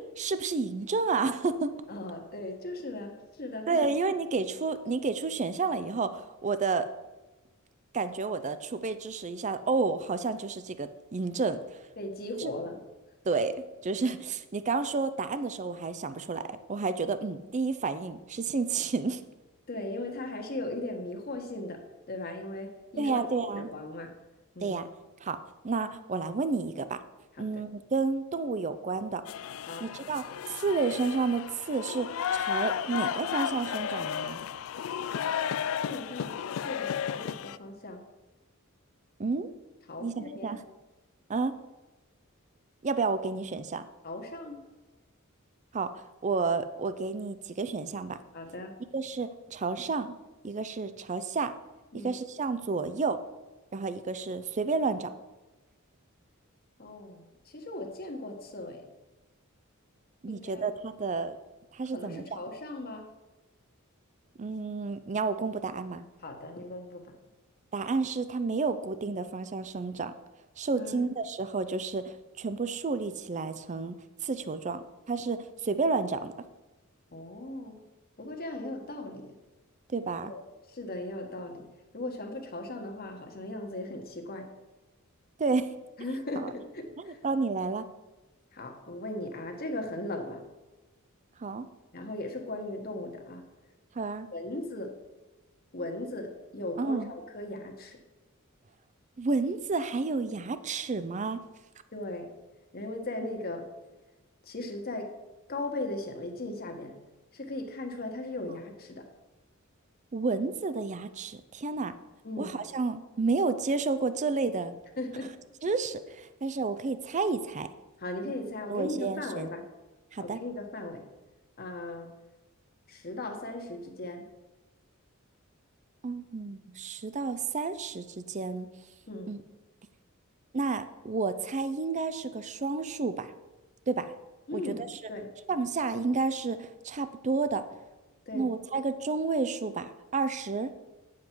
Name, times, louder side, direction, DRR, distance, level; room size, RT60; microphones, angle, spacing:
voice 1, 0.0-1.7 3.7-6.9 7.9-11.8 12.4-12.5 13.2-13.5 13.8-19.2 23.0-23.7 24.6-24.9 25.2-25.4 25.6-27.0 27.4-29.2 29.8-34.4 39.2-39.5 40.0-40.6 41.3-41.5 42.8-43.8 45.7-48.2 48.9-50.2 50.4-51.5 52.0-53.2 53.7-55.1 60.2-61.4 61.7-62.4 64.4-66.0 67.7-70.1 70.6-74.0 74.2-76.3 79.9-80.3 85.4-85.7 86.4-86.5 87.0-87.8 91.4-91.6 93.9-94.3 96.8-97.1 99.2-101.4 110.1-111.9 112.4-114.7 115.6-117.7 118.7-119.5 120.1-120.4 126.0-128.7 129.3-129.4 130.5-133.3 133.9-134.1 134.5-134.9 135.5-137.6 138.3-140.7, right 4 dB, 35° right, 12 dB, 0.5 m, -31 dB
voice 2, 1.9-3.9 12.0-12.8 19.7-23.2 23.5-24.1 24.5-24.8 29.7-29.9 35.8-38.0 39.9-40.6 44.0-44.6 48.3-48.7 51.9-52.2 56.8-58.8 60.3-60.7 61.9-63.1 66.2-67.1 70.8-71.0 77.1-77.8 78.2-79.3 80.2-80.4 80.7-81.7 81.9-84.5 86.0-87.2 88.5-90.4 91.9-93.4 94.3-94.9 95.7-98.0 101.9-102.3 102.7-103.7 104.4-105.1 105.5-107.0 107.3-109.1 112.2-112.6 115.0-115.3 118.0-119.6 120.2-121.1 121.6-122.1 122.9-124.3 129.1-129.3 134.5-135.3 138.3-138.5, left 2 dB, 45° left, 3 dB, 1.3 m, -38 dB
sound 1, 29.3-37.6, left 8 dB, 70° left, 0.3 m, -33 dB
9.5 x 7.4 x 4.5 m, 1.1 s
head